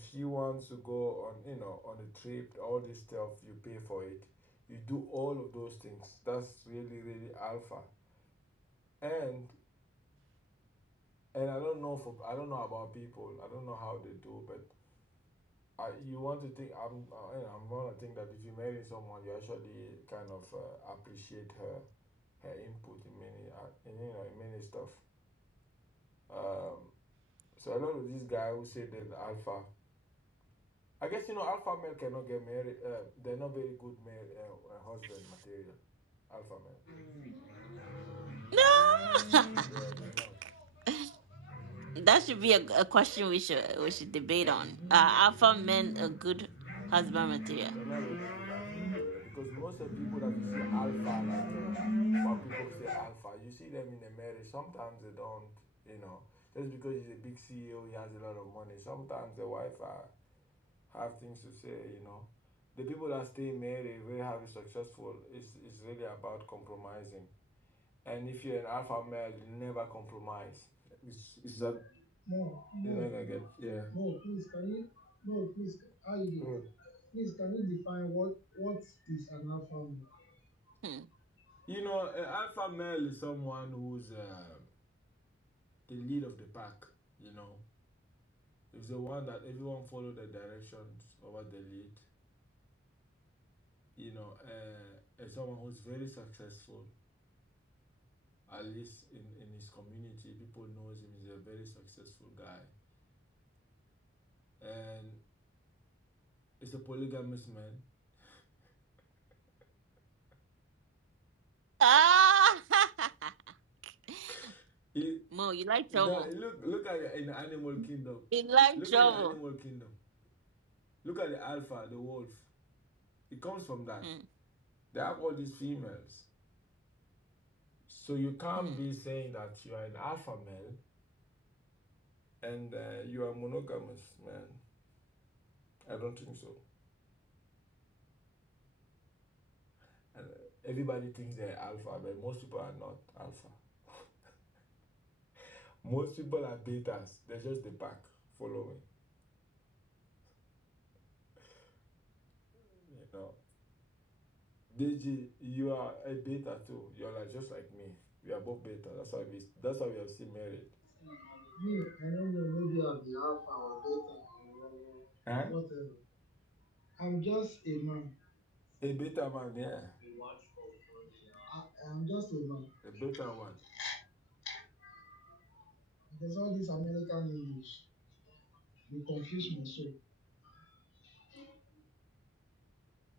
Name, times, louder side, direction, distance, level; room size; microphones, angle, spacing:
voice 1, 0.0-4.2 4.7-7.9 9.0-9.5 11.3-14.6 15.8-21.8 22.4-25.0 26.3-26.9 27.6-29.7 31.0-35.7 36.3-36.8 39.7-40.3 44.6-44.7 47.7-51.8 52.2-55.5 55.9-56.2 56.5-60.1 60.9-62.2 62.8-67.3 68.1-70.7 71.0-71.8 72.8-73.9 76.4-76.6 81.7-84.6 85.9-86.7 87.2-87.6 88.7-91.9 94.0-96.9 98.5-102.7 104.6-105.2 106.6-107.8 108.2-108.4 114.3-114.6 114.9-115.2 115.9-118.2 118.8-119.9 121.0-122.4 123.3-124.0 124.9-126.2 127.9-130.8 132.4-134.6 135.8-136.5 140.1-143.5 143.9-144.1 145.4-148.0 148.4-148.8 151.4-151.7 152.5-153.3 154.7-158.0 158.2-160.6 165.3-165.6 168.8-170.0 172.8-173.6, equal, 10° left, 2.2 m, -42 dB
sound 1, 36.9-43.2 43.5-53.1, left 1 dB, 60° left, 7.4 m, -40 dB
voice 2, 38.5-39.8 40.2-40.3 40.9-41.1 42.0-46.5 46.9-47.7 80.8-81.1 111.8-113.3 114.1-114.5 115.4-116.2 117.8-117.9 118.3-119.3 124.0-124.2 128.6-128.7, right 7 dB, 80° right, 0.5 m, -27 dB
voice 3, 72.3-73.1 73.3-73.4 73.9-74.8 75.2-75.7 76.0-76.5 77.1-78.8 79.1-80.0 161.0-165.0 165.5-165.8 167.0-168.1 170.0-172.6 172.9-173.0 173.7-174.0 174.4-175.6 176.1-177.8 178.9-179.9 180.5-180.6 181.0-181.5, equal, 85° left, 5.3 m, -39 dB
10.5 x 10.5 x 3.2 m
head